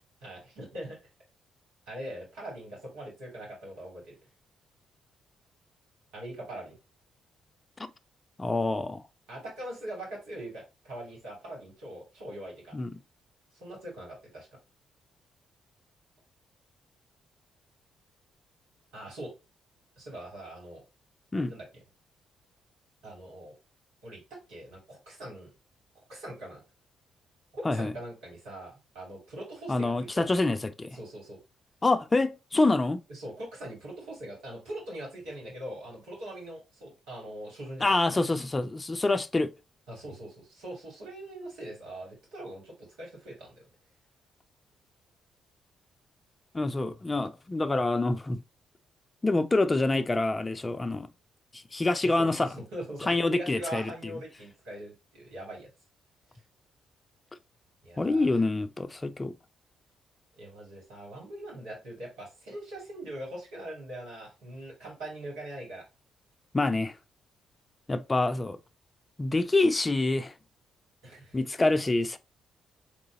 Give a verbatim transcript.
はい。あれだよね、パラディンがそこまで強くなかったことは覚えてる。アメリカパラディン。ああ。アタカムスがバカ強いが代わりにさ、パラディン超、超弱いっていうか、うん、そんな強くなかったよ、確か。ああ、そう。そういえばさ、あの、うん、なんだっけ。あの、俺言ったっけなんか国産、国産かな国産かなんかにさ、はいはい、あの、プロト補正。あの、北朝鮮のやつだっけ。そうそうそう。あ、え、そうなの？そう、国産にプロト補正が、あの、プロトにはついてないんだけど、あの、プロト並みの、そう、あの、照準。ああ、そうそうそうそう、それは知ってる。あ、そうそうそう、そうそう、それのせいでさ、レッドドラゴンちょっと使い人増えたんだよね。うん、そう。いや、だから、あの、でもプロトじゃないから、あれでしょ、あの、東側のさ、汎用デッキで使えるっていう。汎用デッキに使えるっていう、やばいやつ。あれいいよね、やっぱ最強。いや、マジでさ、ワンブイワンでやってると、やっぱ戦車戦場が欲しくなるんだよな。うん、簡単に抜かれないから。まあね。やっぱ、そう。できいし、見つかるし、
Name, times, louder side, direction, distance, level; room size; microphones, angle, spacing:
voice 1, 0.2-1.0 1.9-4.2 6.1-6.8 9.3-12.7 13.5-14.5 18.9-19.3 20.0-20.8 21.5-21.7 23.0-23.5 24.0-25.5 26.1-26.6 27.5-30.3 30.9-31.4 33.1-38.0 39.9-43.6 52.0-55.7 57.8-58.4 60.4-65.8 71.0-71.4, right 1 dB, 75° right, 2.6 m, -42 dB
voice 2, 8.4-9.0 12.7-12.9 21.3-21.5 27.6-27.9 29.7-31.0 31.8-33.0 37.8-39.5 46.5-48.4 49.2-51.1 51.5-52.5 53.1-53.9 58.0-59.3 66.5-66.9 67.9-68.6 69.2-70.3 71.3-72.2, left 2 dB, 25° left, 0.5 m, -26 dB
3.9 x 3.0 x 3.9 m
hypercardioid pair, 45°, 0 cm